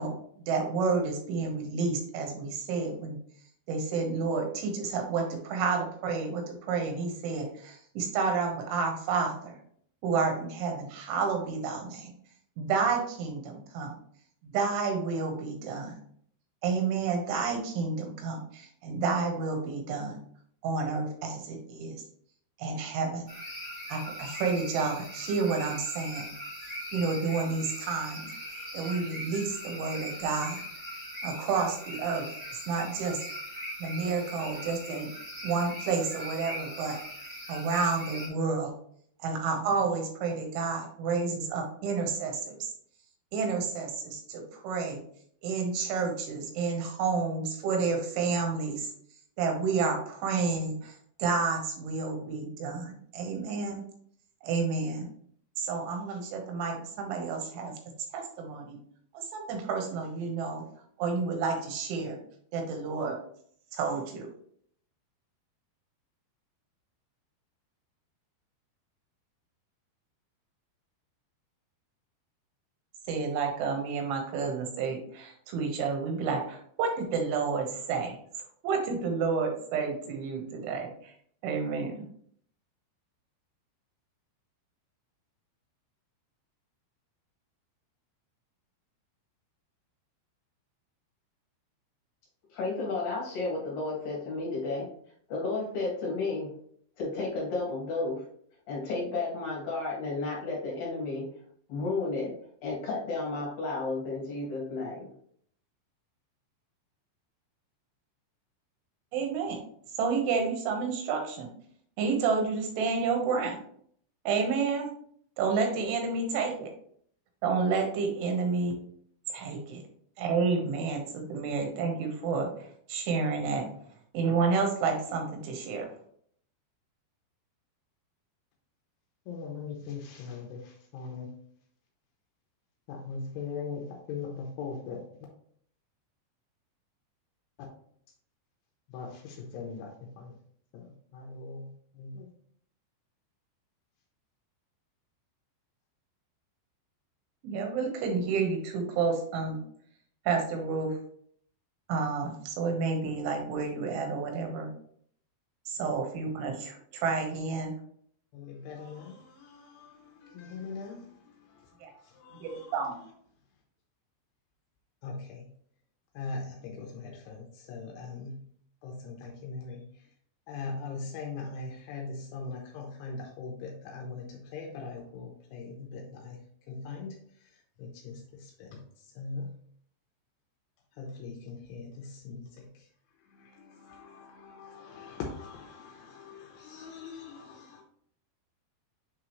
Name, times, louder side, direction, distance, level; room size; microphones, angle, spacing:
voice 1, 0.0-3.2 3.7-9.6 10.0-12.1 12.6-14.0 14.4-16.0 16.6-20.2 20.6-22.0 22.6-23.3 23.9-26.3 26.9-28.3 28.7-30.6 31.2-33.2 33.8-35.1 35.4-37.0 37.5-38.7 39.2-42.7 43.3-45.0 45.4-48.9 49.4-53.8 54.4-55.1 55.6-57.7 58.1-58.8 59.1-60.6 61.0-62.2 62.5-63.2 63.7-64.3 73.1-78.2 78.6-81.1 81.4-82.0 109.1-109.6 110.0-111.5 112.0-113.6 114.3-114.9 115.4-116.7 117.4-118.7 119.3-119.8 120.2-123.7 124.1-125.9 147.4-149.6 150.3-151.0 151.9-154.7 155.7-157.7 161.8-161.9 162.4-163.0, right 4 dB, 85° right, 3.6 m, -30 dB
sound 1, 23.3-38.3, equal, 60° right, 0.5 m, -41 dB
voice 2, 92.5-94.9 95.3-96.5 97.0-98.2 98.7-101.3 101.7-102.3 102.6-105.1, left 3 dB, 55° left, 3.3 m, -32 dB
voice 3, 129.3-131.3 132.9-135.0 138.9-140.3 140.7-142.3 155.8-155.9 158.3-161.7 162.0-162.7 165.0-165.5 166.2-168.4 168.8-169.9 170.5-176.4 176.7-177.2 177.8-178.8 179.2-179.6 181.0-182.7 183.3-187.8, left 4 dB, 85° left, 3.2 m, -41 dB
8.2 x 3.7 x 3.1 m
omnidirectional pair, 5.4 m